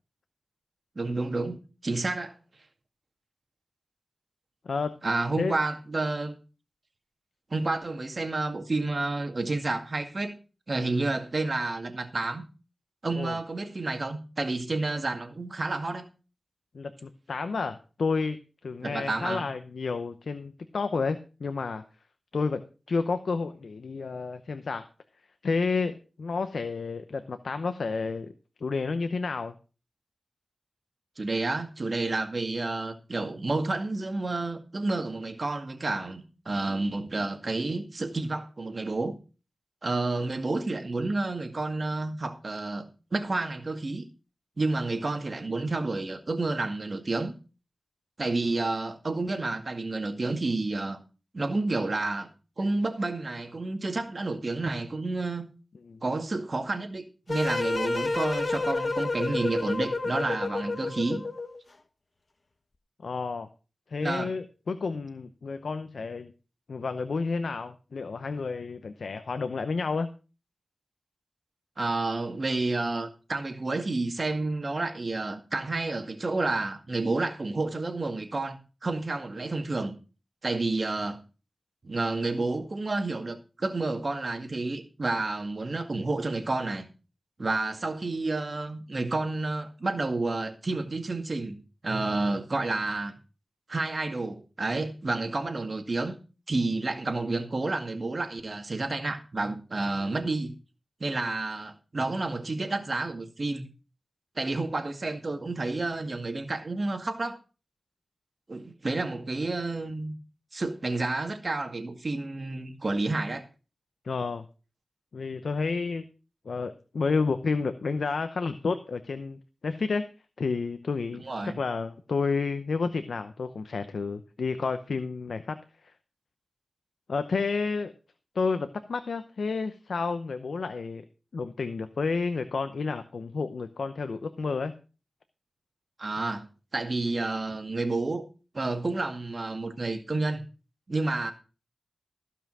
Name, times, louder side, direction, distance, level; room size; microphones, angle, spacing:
voice 1, 1.0-2.4 5.0-6.4 7.5-10.4 10.7-12.4 13.0-16.1 18.8-19.4 31.2-39.2 39.8-42.8 43.1-44.0 44.6-47.3 48.2-51.0 51.3-52.3 52.6-55.5 56.0-61.2 64.0-64.3 71.8-80.0 80.4-81.2 81.8-86.9 87.4-91.6 91.8-93.2 93.7-96.2 96.5-100.5 101.0-103.7 104.4-107.4 108.5-110.1 110.5-113.5 121.3-121.6 136.0-136.5 136.7-138.3 138.5-140.4 140.9-141.3, right 2 dB, 55° right, 2.1 m, -30 dB
voice 2, 16.7-21.8 22.3-22.6 22.9-24.9 25.4-28.3 28.6-29.5 55.9-56.0 63.0-63.5 63.9-66.3 66.7-70.1 114.0-114.4 115.1-116.1 116.5-120.1 120.4-125.6 127.1-127.9 128.3-131.0 131.3-134.7, left 4 dB, 90° left, 0.7 m, -30 dB
sound 1, 57.3-61.6, left 3 dB, 50° left, 1.2 m, -29 dB
15.0 x 5.6 x 6.2 m
wide cardioid pair, 55°, 0 cm